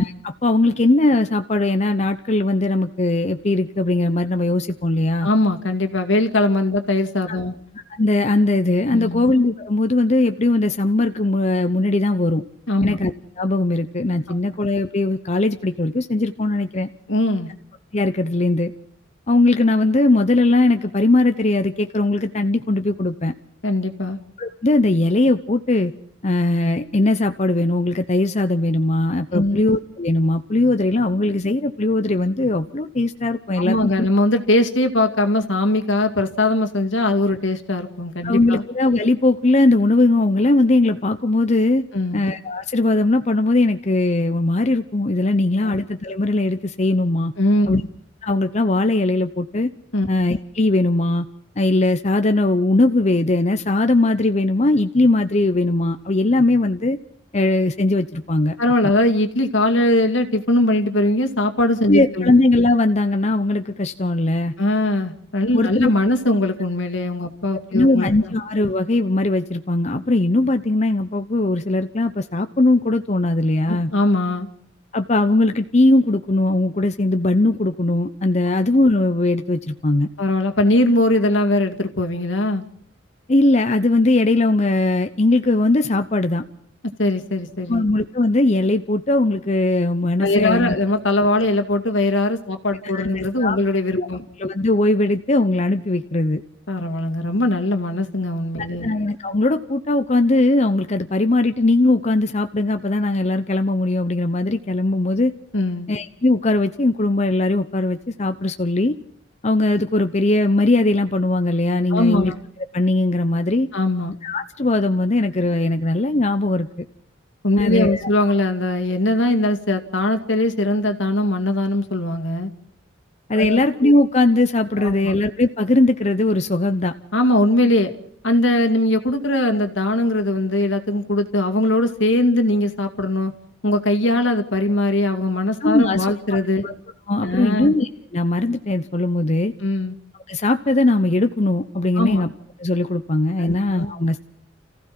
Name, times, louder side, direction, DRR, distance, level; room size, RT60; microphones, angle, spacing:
voice 1, 0.0-5.3 7.3-7.4 8.0-12.4 12.8-13.1 13.4-16.9 17.9-18.7 19.3-23.3 24.4-25.9 26.2-33.9 38.2-41.8 42.1-47.3 47.7-47.8 48.2-49.7 50.1-51.3 51.6-57.0 57.3-58.6 58.8-58.9 61.9-64.5 65.5-65.9 67.7-73.9 74.9-80.1 83.3-86.4 87.7-90.8 92.8-93.6 93.9-94.1 94.4-96.4 98.8-105.3 105.9-109.0 109.4-112.3 112.7-113.7 114.2-116.9 117.6-118.0 123.3-126.9 135.6-136.1 136.6-136.7 137.1-139.5 140.3-142.3 142.6-144.2, left 2 dB, 35° left, 8 dB, 0.8 m, -19 dB
voice 2, 5.2-7.5 8.9-9.2 12.7-13.0 14.3-14.4 17.1-17.5 23.6-24.2 29.3-29.6 33.5-38.6 41.9-42.2 45.6-45.7 47.4-47.8 49.9-50.1 58.6-62.3 64.6-68.1 73.7-74.5 80.2-82.6 87.0-87.8 90.2-94.2 96.7-98.9 105.5-105.9 111.9-112.3 113.7-114.1 117.4-122.5 123.4-123.6 124.8-125.1 127.1-127.9 128.2-133.3 133.6-136.6 137.2-137.7 139.6-139.9 142.0-142.2 143.4-143.9, left 1 dB, 75° left, 4 dB, 2.3 m, -20 dB
29.5 x 15.5 x 6.0 m, 0.71 s
head